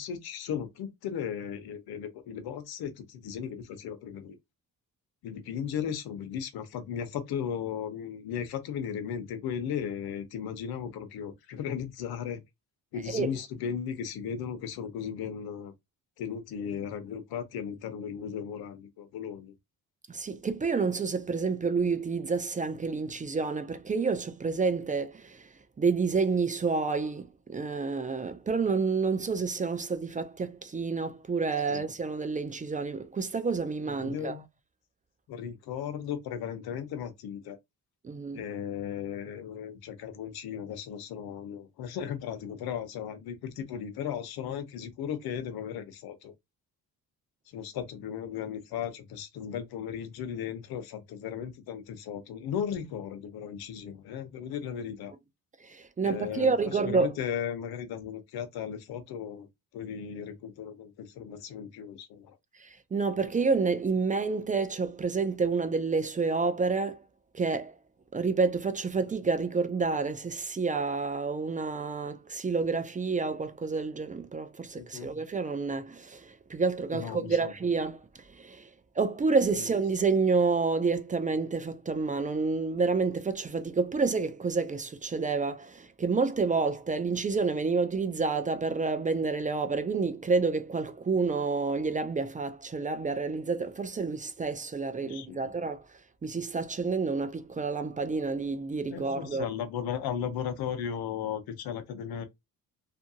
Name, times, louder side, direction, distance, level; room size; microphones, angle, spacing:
voice 1, 0.0-4.4 5.2-12.4 12.9-15.7 16.2-19.5 31.7-31.8 33.9-34.4 35.3-37.6 38.3-46.3 47.5-55.1 56.0-59.5 59.7-62.4 74.8-75.1 76.9-77.5 79.6-79.7 95.1-95.5 98.9-102.2, left 8 dB, 90° left, 0.7 m, -36 dB
voice 2, 20.1-34.4 38.0-38.4 55.6-57.1 62.5-67.0 67.3-67.8 68.1-99.5, right 4 dB, 20° right, 0.4 m, -29 dB
2.6 x 2.6 x 2.6 m
cardioid pair, 95°, 36 cm